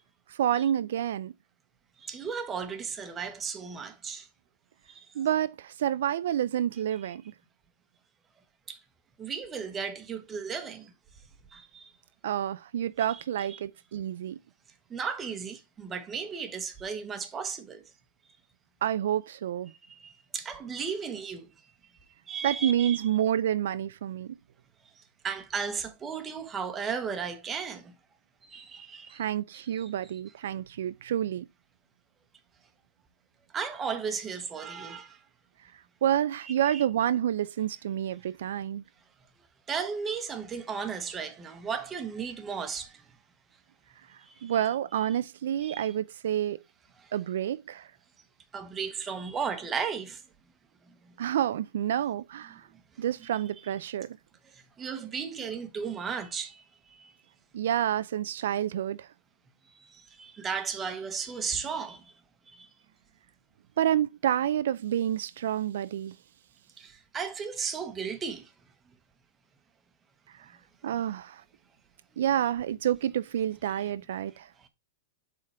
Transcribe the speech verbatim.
Falling again. You have already survived so much. But survival isn't living. We will get you to living. Oh, you talk like it's easy. Not easy, but maybe it is very much possible. I hope so. I believe in you That means more than money for me. and I'll support you however I can. Thank you, buddy. Thank you, truly. I'm always here for you. Well, you're the one who listens to me every time. Tell me something honest right now. What you need most? Well, honestly, I would say a break. A break from what? Life. Oh, no, just from the pressure. You have been carrying too much. Yeah, since childhood. That's why you are so strong. But I'm tired of being strong, buddy. I feel so guilty. Oh, yeah, it's okay to feel tired, right?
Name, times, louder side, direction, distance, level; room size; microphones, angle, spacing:
voice 1, 0.3-1.3 5.2-7.2 12.2-14.4 18.8-19.7 22.4-24.4 29.1-31.5 36.0-38.8 44.4-46.6 47.1-47.9 51.2-52.7 53.0-54.2 57.5-59.1 63.8-66.1 70.8-71.4 72.2-74.5, right 10 dB, 70° right, 0.4 m, -28 dB
voice 2, 2.0-4.3 4.9-5.0 8.7-8.8 9.2-10.9 11.5-11.9 13.1-13.2 13.5-13.6 14.9-17.8 19.9-21.5 22.3-23.0 25.2-27.9 28.5-29.2 29.5-29.9 33.5-35.2 36.7-36.8 39.7-43.0 44.3-44.6 45.6-45.9 47.0-47.1 48.5-50.2 54.5-56.6 56.9-57.1 59.8-62.0 62.5-62.7 66.8-68.5, right 6 dB, 15° right, 0.9 m, -35 dB
7.7 x 3.7 x 4.3 m
supercardioid pair, 170°, 0 cm